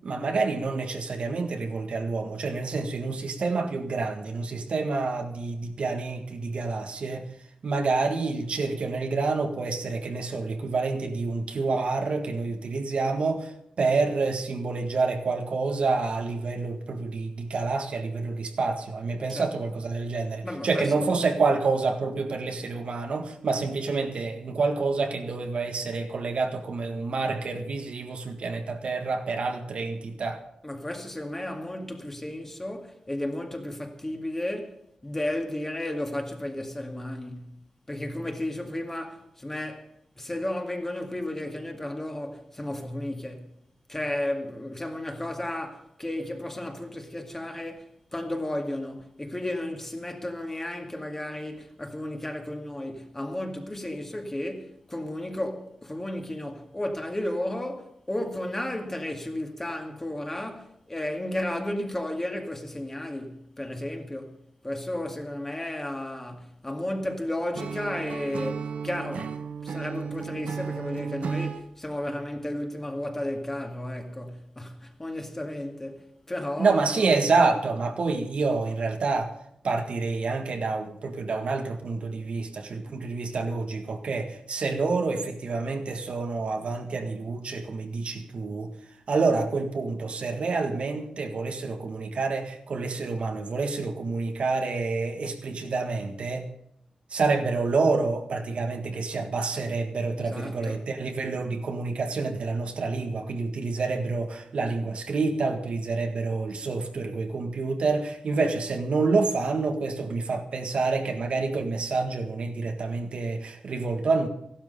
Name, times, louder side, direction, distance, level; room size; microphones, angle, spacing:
voice 1, 0.0-7.3 7.6-30.4 69.2-69.3 76.6-79.3 79.6-88.7 89.1-96.5 97.1-114.3, right 4 dB, 65° right, 1.7 m, -28 dB
voice 2, 20.4-21.1 30.6-37.6 37.9-39.9 40.2-43.5 43.9-64.3 64.6-69.3 69.6-77.1 100.2-100.8, left 1 dB, 15° left, 2.1 m, -33 dB
Acoustic guitar / Strum, 67.5-71.6, right 6 dB, 80° right, 0.8 m, -34 dB
15.5 x 12.0 x 5.5 m
wide cardioid pair, 135°, 2 cm